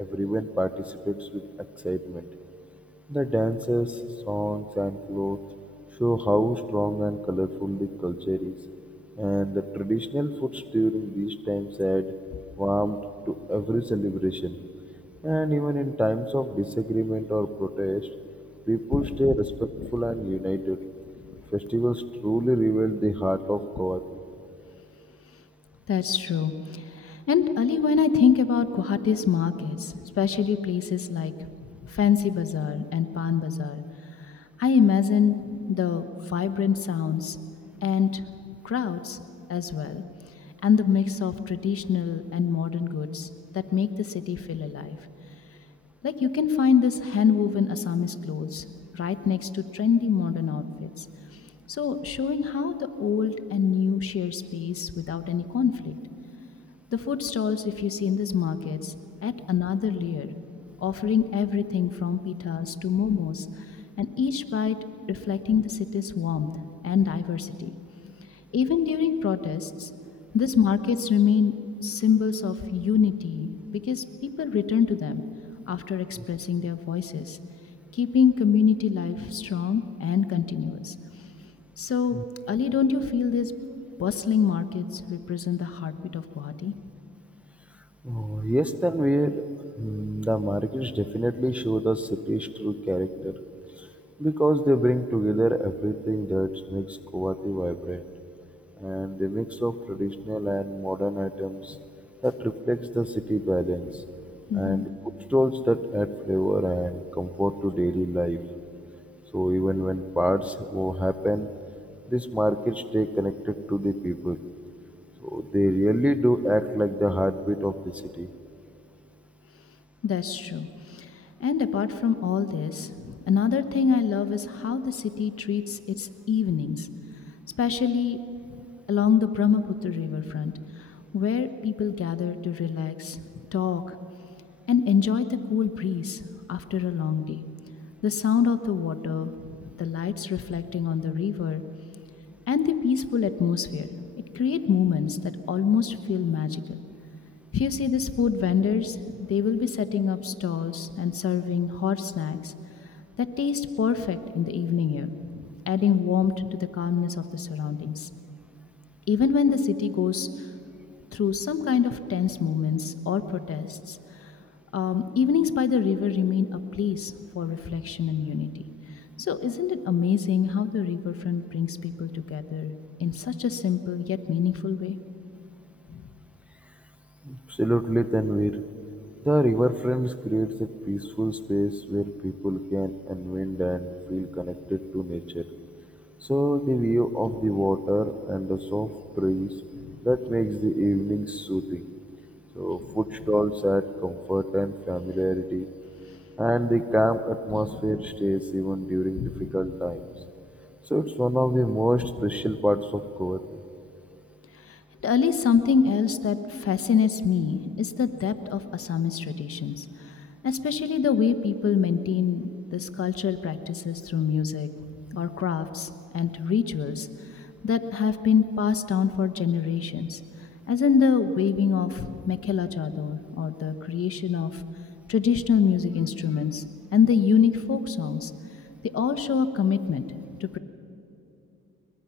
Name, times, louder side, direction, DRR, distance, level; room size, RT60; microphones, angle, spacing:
voice 1, 0.0-1.4 1.8-2.3 3.1-4.0 4.3-5.4 6.0-8.5 9.2-12.1 12.6-13.0 13.3-14.6 15.2-18.1 18.7-20.8 21.5-24.0 76.2-76.3 82.1-82.2 88.0-89.4 89.8-93.3 94.2-98.0 98.8-101.8 102.2-104.0 104.5-104.9 105.3-108.4 109.3-111.5 112.1-114.4 115.2-118.3 177.2-178.6 179.2-185.4 186.3-188.9 189.2-189.5 190.0-191.9 192.6-195.7 196.4-200.0 200.9-203.4, equal, 5° right, 9 dB, 0.7 m, -26 dB
voice 2, 25.9-31.3 31.8-33.8 34.6-35.4 35.7-37.4 37.8-38.3 38.6-39.2 39.5-40.0 40.6-43.3 43.5-45.0 46.0-48.6 48.9-51.1 51.7-55.9 56.9-58.9 59.2-60.3 60.8-63.6 64.0-64.8 65.1-66.5 66.8-67.7 68.5-69.9 70.3-71.5 71.8-75.2 75.7-77.4 77.9-80.9 81.8-82.2 82.5-83.5 84.0-86.7 104.5-104.8 120.0-126.9 127.6-128.2 128.9-130.5 130.8-130.9 131.1-133.2 133.5-134.0 134.7-136.2 136.5-137.4 138.0-139.3 139.6-141.6 142.5-143.9 144.3-146.8 147.5-152.5 153.2-158.1 159.1-160.5 161.1-164.3 164.7-168.5 169.2-172.7 173.0-175.0 175.9-176.0 189.8-189.9 197.5-197.8 199.2-199.6 202.0-202.1 204.6-214.7 215.1-217.1 217.3-220.2 220.7-224.6 225.1-226.6 226.9-228.3 228.8-230.0 230.4-230.6, left 7 dB, 50° left, 10 dB, 1.1 m, -25 dB
22.5 x 21.0 x 5.8 m, 2.8 s
cardioid pair, 90°, 30 cm